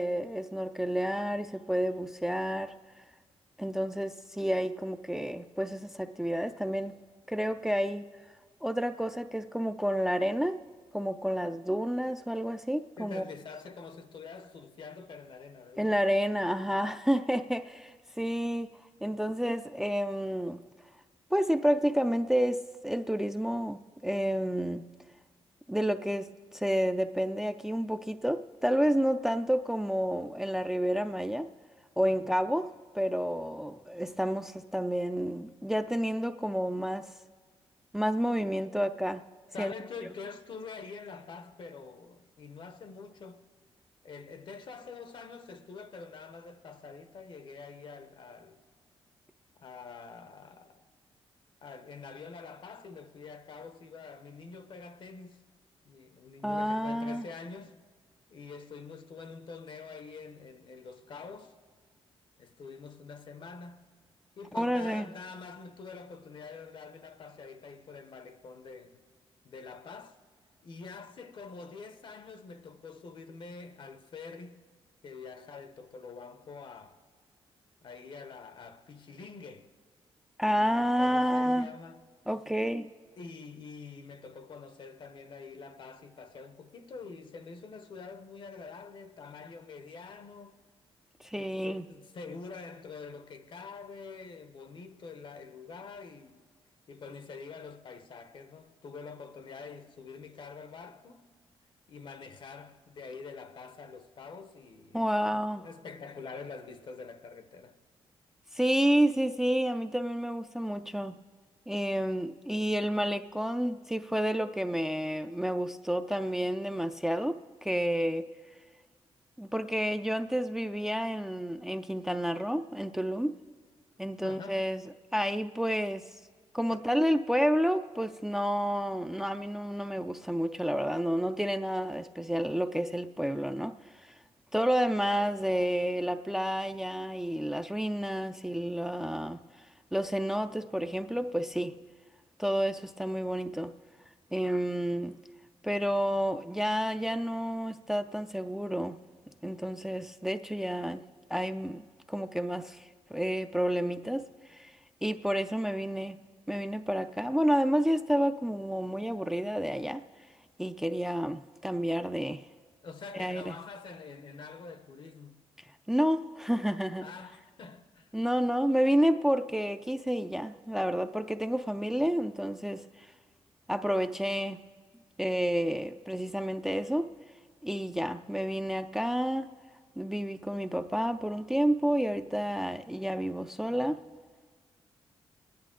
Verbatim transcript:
snorkelear y se puede bucear. Entonces sí hay como que pues esas actividades. También creo que hay otra cosa que es como con la arena, como con las dunas o algo así. Como deslizarse como si estuvieras surfeando, pero en la arena, ¿verdad? En la arena, ajá. Sí, entonces, eh, pues sí, prácticamente es el turismo eh, de lo que se depende aquí un poquito. Tal vez no tanto como en la Riviera Maya o en Cabo, pero estamos también ya teniendo como más, más movimiento acá. ¿Sabes? Yo, yo estuve ahí en La Paz, pero y no hace mucho. Eh, de hecho, hace dos años estuve, pero nada más de pasadita. Llegué ahí al, al, a, a, en avión a La Paz y me fui a Cabo. Iba, mi niño juega tenis, mi, un niño ah. de trece años, y estuvimos, estuve en un torneo ahí en, en, en Los Cabos. Estuvimos una semana y pues nada, nada más me tuve la oportunidad de darme una paseadita ahí por el malecón de, de La Paz. Y hace como diez años me tocó subirme al ferry que viaja de Topolobampo a ahí a la a Pichilingue. Ah, ok. Y, y me tocó conocer también ahí La Paz y pasear un poquito, y se me hizo una ciudad muy agradable, tamaño mediano. Sí. Segura dentro de lo que cabe, bonito el, el lugar, y, y pues ni se digan los paisajes, ¿no? Tuve la oportunidad de subir mi carro al barco y manejar de ahí de La Paz a Los Cabos, y wow. espectaculares las vistas de la carretera. Sí, sí, sí, a mí también me gusta mucho. Eh, y el malecón sí fue de lo que me, me gustó también demasiado, que porque yo antes vivía en, en Quintana Roo, en Tulum, entonces Ajá. ahí pues, como tal el pueblo, pues no, no a mí no, no me gusta mucho, la verdad, no, no tiene nada de especial lo que es el pueblo, ¿no? Todo lo demás de la playa y las ruinas y la, los cenotes, por ejemplo, pues sí, todo eso está muy bonito. Em, pero ya, ya no está tan seguro. Entonces, de hecho, ya hay como que más eh, problemitas, y por eso me vine, me vine para acá. Bueno, además ya estaba como muy aburrida de allá y quería cambiar de, O sea, de que aire. trabajas en, en, en algo de turismo. No, Ah, no, no, me vine porque quise y ya, la verdad, porque tengo familia, entonces aproveché eh, precisamente eso y ya, me vine acá, viví con mi papá por un tiempo y ahorita ya vivo sola.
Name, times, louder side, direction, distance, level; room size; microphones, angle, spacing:
voice 1, 0.0-2.7 3.6-7.0 7.3-8.1 8.6-10.6 10.9-13.2 15.8-18.7 19.0-20.6 21.3-24.8 25.7-31.5 32.0-32.7 32.9-37.1 37.9-39.2 39.6-39.7 56.4-57.3 64.5-65.1 80.4-81.7 82.3-82.9 91.2-91.8 104.9-105.7 108.5-111.2 111.7-118.3 119.4-123.4 124.0-124.8 125.1-126.1 126.5-134.1 134.5-139.4 139.9-141.7 142.4-143.7 144.3-145.2 145.6-149.0 149.4-151.0 151.3-154.7 155.0-156.2 156.5-160.0 160.6-162.4 163.1-163.5 165.9-167.1 168.1-173.1 173.7-174.6 175.2-177.1 177.6-179.5 180.0-184.0, equal, 5° right, 0.3 m, -30 dB
voice 2, 13.0-15.9 32.2-32.4 39.5-43.4 44.0-48.6 49.5-50.8 51.6-55.4 55.8-57.8 58.3-61.6 62.4-63.9 64.4-69.0 69.4-70.2 70.6-74.7 75.0-77.0 77.8-79.7 80.5-82.0 83.2-90.6 91.3-96.5 96.9-101.3 101.9-107.8 124.2-124.6 126.7-126.8 162.8-165.4 167.0-168.2, left 4 dB, 55° left, 0.8 m, -46 dB
26.5 x 10.5 x 3.7 m
cardioid pair, 110°, 10 cm